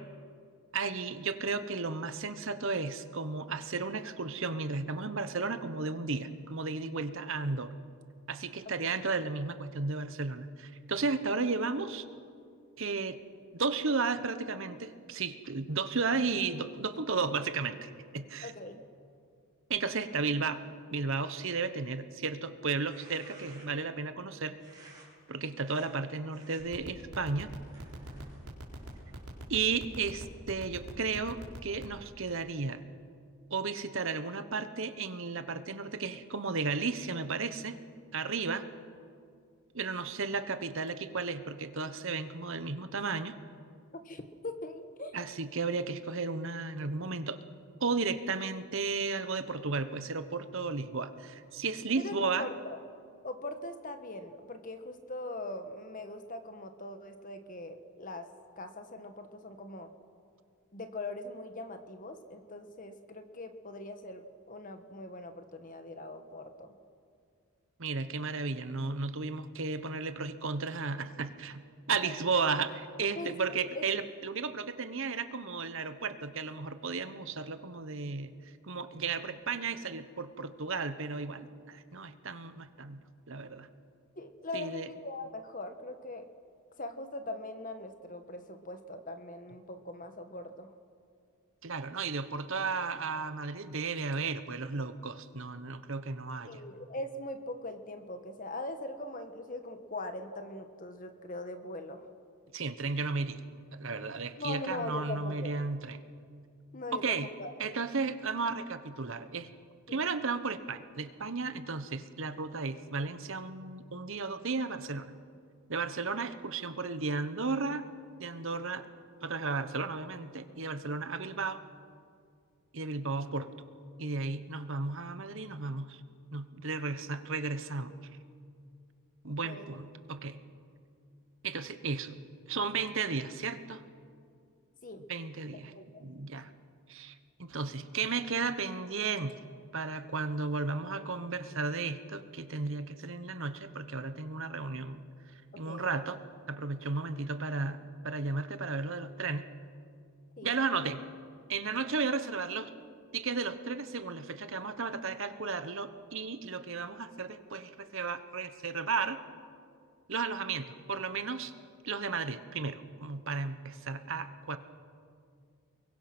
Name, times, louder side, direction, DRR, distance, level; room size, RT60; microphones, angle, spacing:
voice 1, 0.7-7.7 8.3-12.0 12.8-13.2 13.5-18.5 19.7-20.6 20.9-24.6 25.3-27.5 29.5-32.8 33.5-37.7 38.1-38.6 39.7-43.3 45.1-47.4 47.8-52.5 67.8-71.6 71.9-78.3 78.6-83.7 84.5-84.9 91.6-96.6 102.5-103.4 103.8-106.0 107.0-107.3 107.6-109.5 109.9-115.1 115.7-117.8 118.2-118.8 119.2-121.6 122.7-123.5 124.0-126.0 126.3-128.0 129.2-130.4 131.4-132.2 132.5-133.8 135.1-135.7 136.0-136.5 136.9-139.4 139.7-145.0 145.6-146.2 146.5-149.5 150.4-151.0 151.5-152.7 153.1-159.2 160.1-161.5 161.8-164.6, right 4 dB, 60° right, 11 dB, 1.1 m, -34 dB
voice 2, 18.4-18.8 38.5-38.7 44.0-45.1 52.0-52.8 53.2-58.3 58.6-59.9 60.7-66.7 72.0-72.3 73.1-73.8 84.2-86.3 86.8-90.7 96.5-102.1 104.4-105.5 106.7-107.5 109.9-110.0 129.4-129.7 134.8-135.0 135.5-136.0 145.5-145.9 150.4-150.5, left 2 dB, 35° left, 8 dB, 1.5 m, -41 dB
sound 1, 22.8-23.9 24.6-25.1 25.6-25.9 26.3-26.6 27.2-29.8, right 3 dB, 20° right, 5.5 m, -56 dB
sound 2, 26.6-32.0, right 1 dB, 90° right, 3.9 m, -42 dB
29.5 x 22.5 x 6.1 m, 2.3 s
head